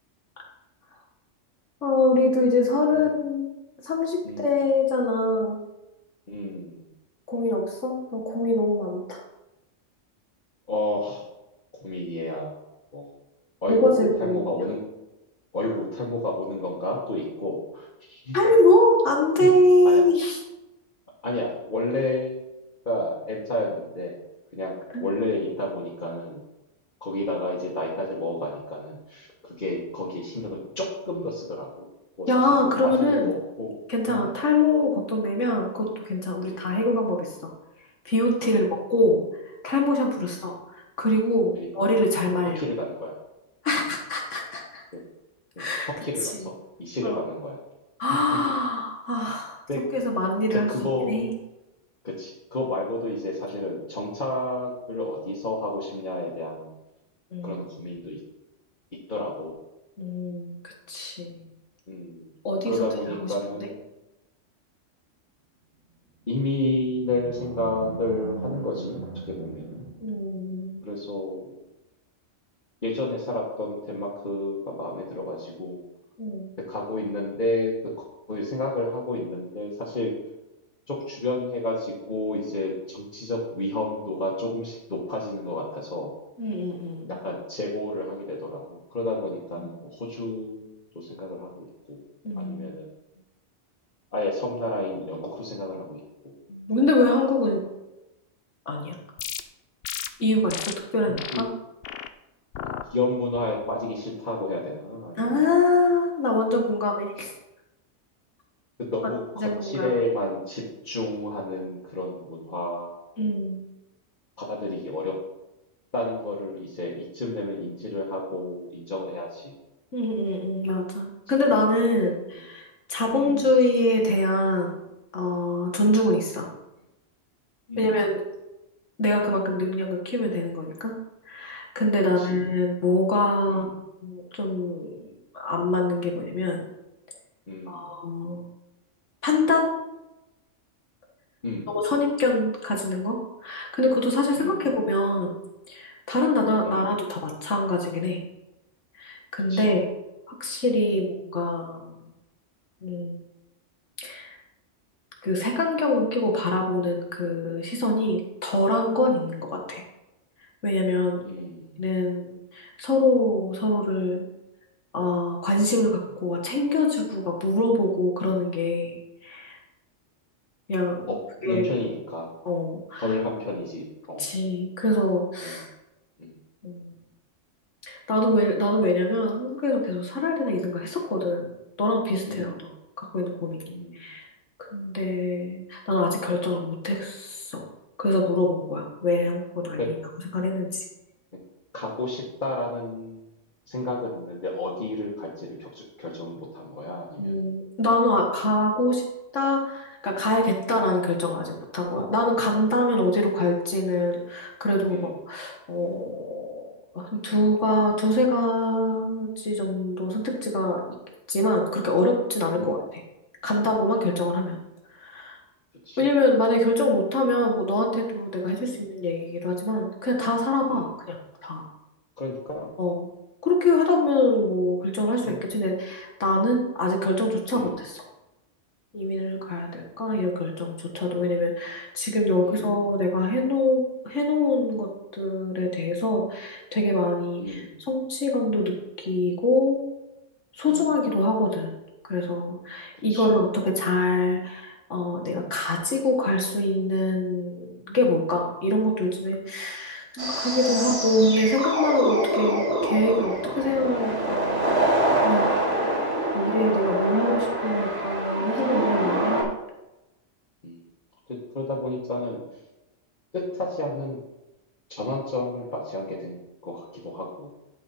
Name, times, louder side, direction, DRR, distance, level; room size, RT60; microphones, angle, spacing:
voice 1, 1.8-3.5 3.8-5.6 7.3-9.2 13.7-14.4 18.3-20.4 24.9-25.0 32.3-33.3 33.9-37.5 38.1-39.2 39.6-42.6 43.6-44.8 45.6-45.9 47.0-47.2 48.0-49.6 49.9-50.7 51.0-51.3 57.3-57.6 60.0-61.4 62.4-62.8 63.2-63.3 70.0-71.0 76.2-76.5 86.4-87.2 89.6-89.7 92.2-92.8 96.5-97.6 98.7-99.0 100.2-101.5 105.2-107.3 109.4-109.9 113.2-113.7 119.9-124.7 125.1-126.5 127.8-128.2 129.0-131.0 131.3-133.7 134.0-136.7 137.7-138.5 139.2-139.8 141.7-148.2 149.0-149.9 150.3-151.9 152.8-153.2 154.0-154.4 155.2-159.8 160.6-161.2 161.8-164.3 164.9-169.6 170.7-171.1 171.4-171.7 172.5-173.1 174.2-175.7 176.6-176.9 177.8-181.5 181.8-182.5 183.0-184.3 184.6-187.6 188.0-189.9 190.3-190.8 197.2-199.0 199.3-206.7 206.9-210.8 211.3-212.8 213.4-214.6 214.9-215.4 216.0-221.7 222.8-223.1 223.4-228.0 228.9-239.8 240.5-241.7 242.1-254.9 255.2-256.0 256.3-259.6, left 2 dB, 80° left, 0 dB, 1.9 m, -24 dB
voice 2, 6.3-6.8 10.7-11.2 11.8-12.6 12.9-13.1 13.6-14.8 15.5-18.4 19.4-19.5 19.8-20.0 21.2-22.4 22.8-24.2 24.5-24.7 25.0-26.4 27.0-31.9 32.2-32.3 32.6-33.7 34.1-34.2 36.4-36.6 38.4-38.5 40.2-40.4 41.5-41.7 42.5-43.1 44.9-45.0 45.6-45.7 46.0-47.6 49.7-49.8 50.5-51.3 52.0-56.7 57.4-58.2 59.1-59.5 61.9-62.3 62.7-63.8 66.3-69.9 70.8-71.6 72.8-75.8 76.7-77.7 78.3-80.1 80.9-86.1 87.1-92.0 92.4-92.9 94.1-96.3 101.1-101.4 102.9-105.4 108.8-113.4 114.4-115.1 115.9-119.5 122.0-122.1 123.1-123.4 127.7-128.0 132.2-132.4 133.5-133.7 137.5-137.9 141.4-141.7 144.4-144.6 146.6-146.9 149.5-149.7 150.9-151.0 161.2-161.8 171.1-171.2 171.4-172.3 173.0-174.3 175.4-175.6 176.2-176.3 182.2-182.7 183.7-184.0 186.2-186.3 189.8-189.9 191.7-193.2 193.7-197.3 204.9-205.1 212.5-212.8 215.8-216.1 218.5-218.7 220.7-220.9 222.2-222.7 225.2-225.4 227.5-227.7 232.4-232.8 237.4-237.7 240.7-240.9 243.1-243.3 248.3-248.4 260.6-260.8 261.3-262.4 263.3-264.2 264.9-266.4 266.6-267.5, left 2 dB, 40° left, -5 dB, 1.6 m, -31 dB
Animal, 66.3-70.8, right 4 dB, 85° right, 2.0 m, -38 dB
sound 1, 99.2-99.4 99.8-100.1 100.5-100.7 101.2-101.4 101.8-102.1 102.5-102.8 103.3-103.7, left 9 dB, 65° left, 0.7 m, -34 dB
sound 2, 250.2-259.4, right 1 dB, 25° right, 2.4 m, -25 dB
11.5 x 5.2 x 4.2 m, 0.95 s
omnidirectional pair, 1.2 m